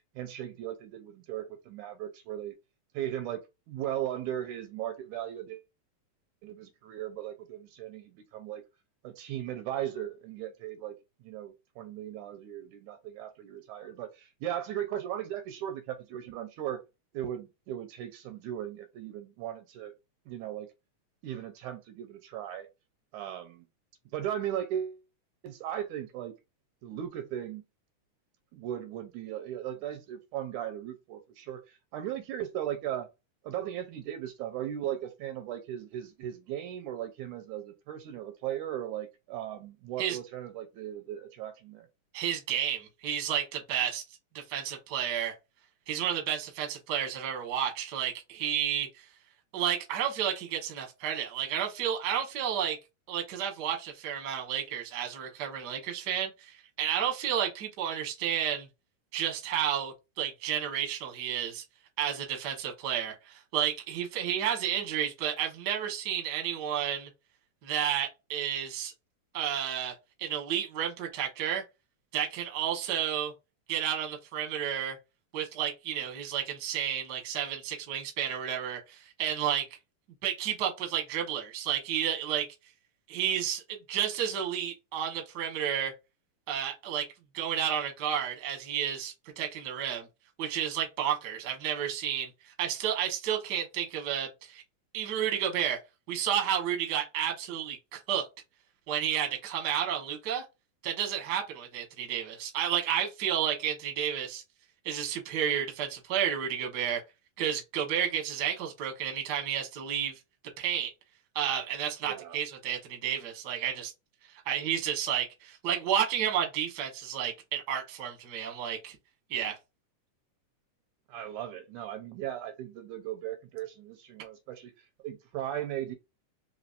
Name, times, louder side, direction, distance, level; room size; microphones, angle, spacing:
voice 1, 0.2-2.6 2.9-3.4 3.7-5.6 6.4-8.6 9.0-11.0 11.2-16.8 17.1-19.9 20.3-20.7 21.2-22.7 23.1-23.7 24.1-25.0 25.4-26.3 26.8-27.6 28.5-33.1 33.4-41.9 112.0-112.4 121.1-126.0, right 11 dB, 80° right, 1.9 m, -37 dB
voice 2, 42.1-44.0 44.3-45.3 45.9-48.9 49.5-52.8 53.1-58.7 59.1-61.6 62.0-67.1 67.6-68.9 69.3-71.6 72.1-73.3 73.7-75.0 75.3-79.7 80.2-82.5 83.1-83.6 83.9-85.9 86.5-87.1 87.3-90.1 90.4-94.6 94.9-95.8 96.1-98.3 98.9-100.4 100.8-104.4 104.8-107.0 107.4-110.1 110.6-110.9 111.3-113.9 114.3-119.0 119.3-119.6, right 9 dB, 60° right, 1.1 m, -31 dB
5.1 x 3.0 x 2.5 m
omnidirectional pair, 3.7 m